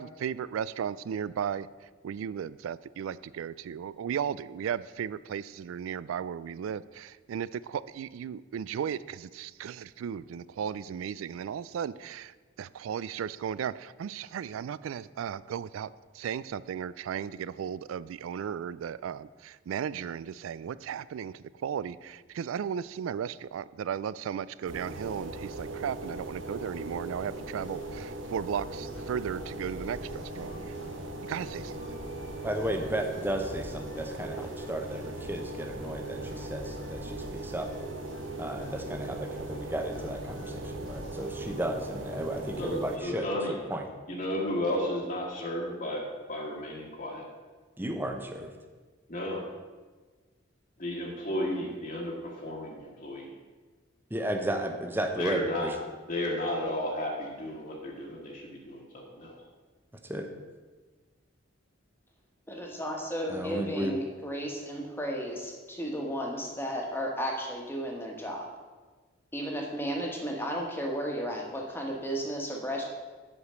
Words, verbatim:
favorite restaurants nearby where you live, Beth, that you like to go to? We all do. We have favorite places that are nearby where we live. And if the you, you enjoy it because it's good food and the quality is amazing, and then all of a sudden the quality starts going down. I'm sorry, I'm not going to uh, go without saying something or trying to get a hold of the owner or the um, manager and just saying what's happening to the quality, because I don't want to see my restaurant that I love so much go downhill and taste like crap, and I don't want to go there anymore. Now I have to travel four blocks further to go to the next restaurant. You got to say something. By the way, Beth does say something. That's kind of how it started. That her kids get annoyed that she says that she speaks up. Uh, that's kind of how that, we got into that conversation. Right? So she does, and I think everybody should. That's the point. You know who else is not served by, by remaining quiet? You aren't served. No. The employee, the underperforming employee. Yeah, exactly. Exactly. They right. are not. They are not at all happy doing what they're doing. They should be doing something else. That's it. But it's also no, giving grace and praise to the ones that are actually doing their job. Even if management, I don't care where you're at, what kind of business or restaurant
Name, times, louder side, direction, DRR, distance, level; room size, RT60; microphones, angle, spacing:
voice 1, 0.0-15.9 16.1-30.7 31.2-32.0, right 8 dB, 90° right, 18 dB, 0.3 m, -35 dB
sound 1, 24.6-43.0, right 2 dB, 70° right, 0.8 m, -39 dB
sound 2, 27.3-41.7, left 1 dB, 65° left, 1.1 m, -49 dB
voice 2, 32.4-37.7 38.4-43.3 43.7-43.9 47.8-48.5 54.1-55.7 60.0-60.3 63.3-63.9, right 1 dB, 10° right, 5 dB, 0.7 m, -34 dB
voice 3, 42.6-43.5 44.1-47.2 49.1-49.4 50.8-53.3 55.2-55.7 56.1-59.3, left 1 dB, 45° left, -2 dB, 1.5 m, -33 dB
voice 4, 62.5-68.5 69.3-72.8, equal, 10° left, 0 dB, 1.3 m, -34 dB
8.1 x 5.0 x 6.7 m, 1.4 s
head